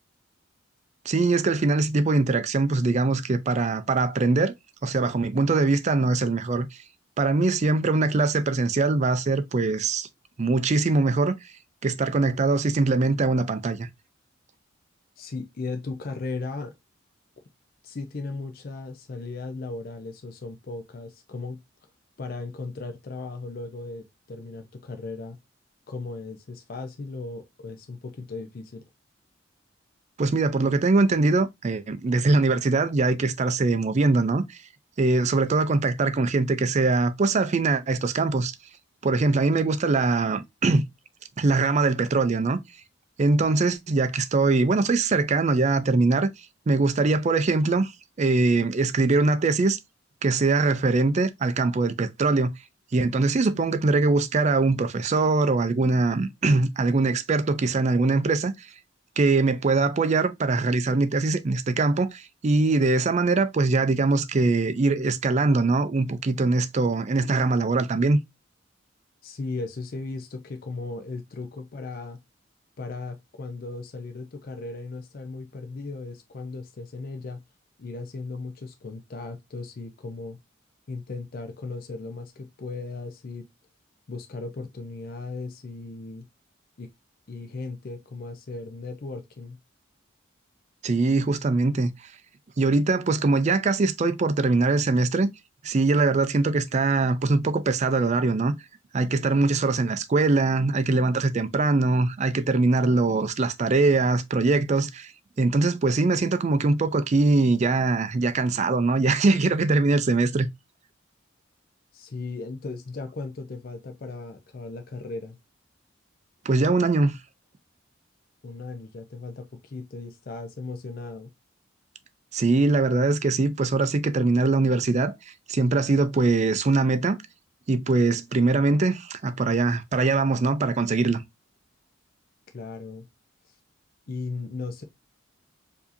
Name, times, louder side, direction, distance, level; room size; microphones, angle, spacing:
voice 1, 1.1-4.5 4.8-6.7 7.2-10.1 10.4-11.3 11.8-13.9 30.2-34.6 35.0-38.5 39.0-40.8 41.4-42.6 43.2-46.3 46.7-47.9 48.2-49.8 50.2-52.5 52.9-58.7 59.2-68.2 90.8-91.9 92.6-95.3 95.6-98.6 98.9-105.1 105.4-110.5 116.5-117.2 122.3-125.1 125.5-127.2 127.7-131.2, right 3 dB, 35° right, 0.4 m, -22 dB
voice 2, 15.2-16.7 17.8-21.6 22.2-25.4 25.9-28.8 69.2-72.2 72.8-77.4 77.8-80.4 80.9-83.5 84.1-86.3 86.8-86.9 87.3-89.6 111.9-115.4 118.4-121.3 132.5-133.1 133.5-133.6 134.1-134.8, left 3 dB, 50° left, 0.5 m, -36 dB
4.7 x 2.7 x 2.5 m
head